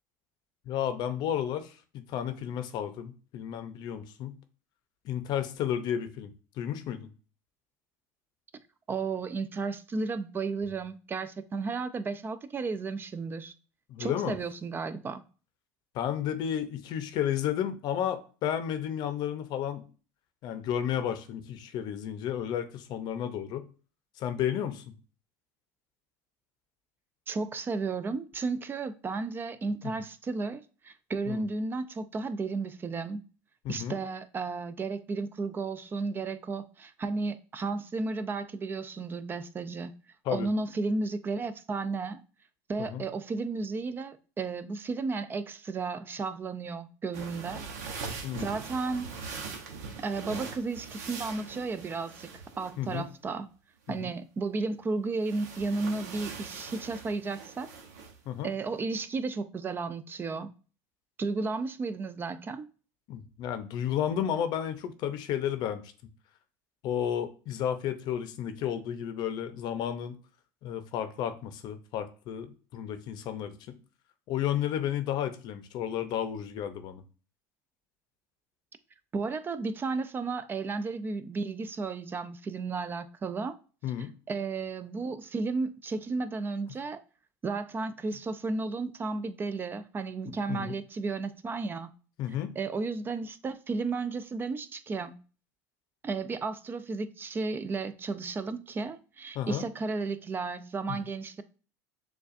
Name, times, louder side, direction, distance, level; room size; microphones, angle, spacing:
voice 1, 0.7-4.4 5.0-7.1 13.9-14.4 15.9-19.9 20.4-23.7 24.2-24.8 29.8-30.0 31.3-31.4 33.6-34.0 40.2-40.5 42.8-43.0 48.2-48.5 52.8-53.1 53.9-54.1 58.3-58.5 63.1-65.9 66.8-70.2 70.6-73.8 74.3-77.0 83.8-84.1 90.5-90.7 92.2-92.5 99.3-99.6 100.9-101.0, left 9 dB, 55° left, 0.6 m, -32 dB
voice 2, 8.9-13.5 14.0-15.2 27.3-33.2 33.7-39.9 40.3-42.2 42.7-47.7 48.0-48.1 48.4-49.1 50.0-53.5 53.9-57.7 58.4-60.5 61.2-62.7 79.1-83.6 84.3-87.0 87.4-91.9 92.6-95.2 96.0-101.4, right 4 dB, 25° right, 0.4 m, -33 dB
sound 1, 47.1-53.1 55.2-58.2, right 5 dB, 85° right, 0.9 m, -42 dB
6.7 x 2.4 x 2.5 m
supercardioid pair, 105°, 9 cm